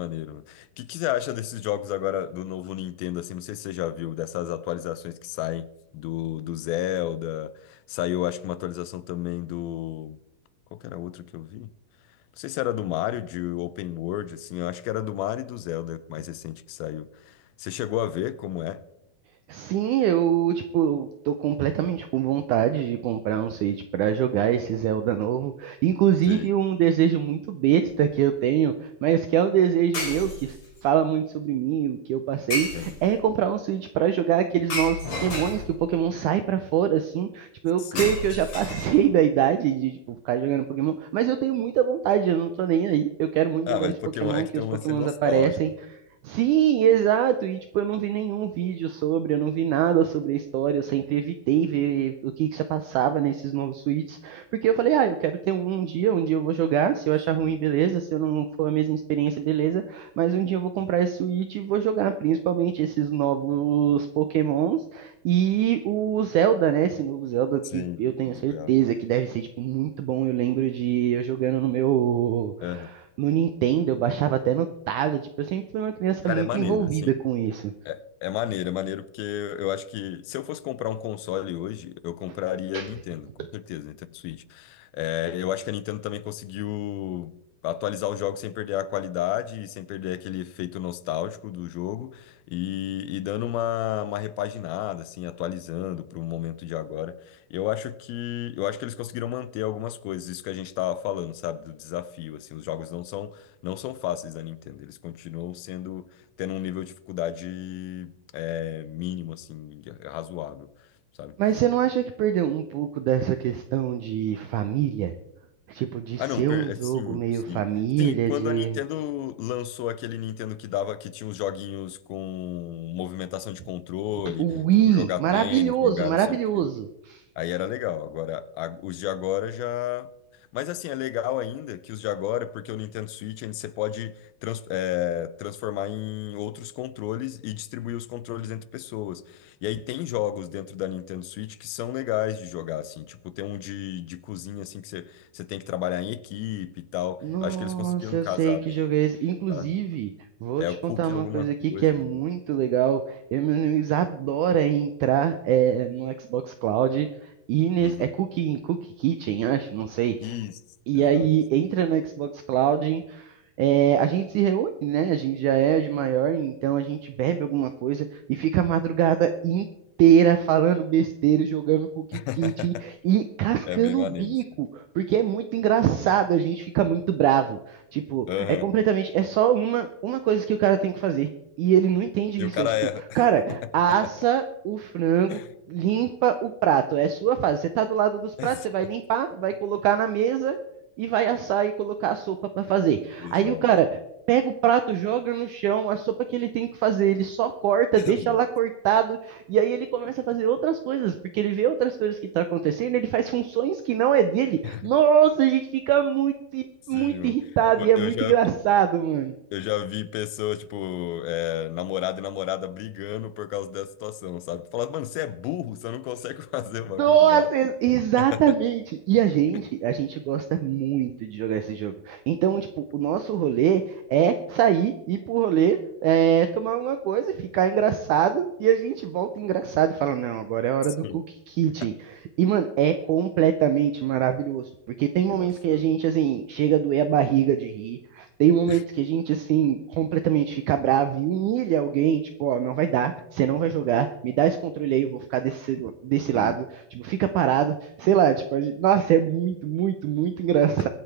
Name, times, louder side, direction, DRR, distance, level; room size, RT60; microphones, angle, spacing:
voice 1, 0.0-5.7 5.9-10.2 10.7-11.7 12.4-18.8 26.3-26.5 32.7-32.9 37.8-38.1 43.7-45.5 57.4-57.6 67.7-68.0 68.3-68.7 72.6-72.9 76.3-77.1 77.9-87.3 87.6-106.1 106.4-110.7 111.2-111.4 116.2-117.6 118.0-124.5 124.9-126.7 127.4-130.1 130.5-134.1 134.4-148.9 149.5-149.8 150.6-152.2 157.8-158.1 160.2-160.6 160.9-161.3 172.1-172.8 173.7-174.3 178.3-178.7 182.4-183.2 185.3-185.5 188.4-188.5 193.2-193.7 198.1-198.4 204.6-204.8 206.9-207.3 207.8-208.3 209.5-217.5 218.2-218.6 231.0-231.2 235.3-235.8 238.7-238.8 246.3-246.6, left 13 dB, 85° left, 15 dB, 2.4 m, -31 dB
voice 2, 19.5-30.6 30.8-43.9 44.2-45.7 46.2-77.7 82.7-82.9 111.4-115.1 115.7-118.8 124.4-127.2 147.2-150.1 150.4-157.1 157.5-160.3 160.9-169.7 170.0-178.3 178.6-181.3 181.6-182.7 183.1-185.4 185.7-190.6 191.0-194.0 194.3-209.4 217.0-218.8 219.1-250.9, right 10 dB, 85° right, 9 dB, 1.7 m, -23 dB
Bottles Breaking, 27.9-28.1 29.9-30.8 32.5-33.3 34.7-36.0 38.0-39.3, left 2 dB, 50° left, 4.8 m, -32 dB
23.0 x 7.8 x 3.4 m, 0.85 s
omnidirectional pair, 4.3 m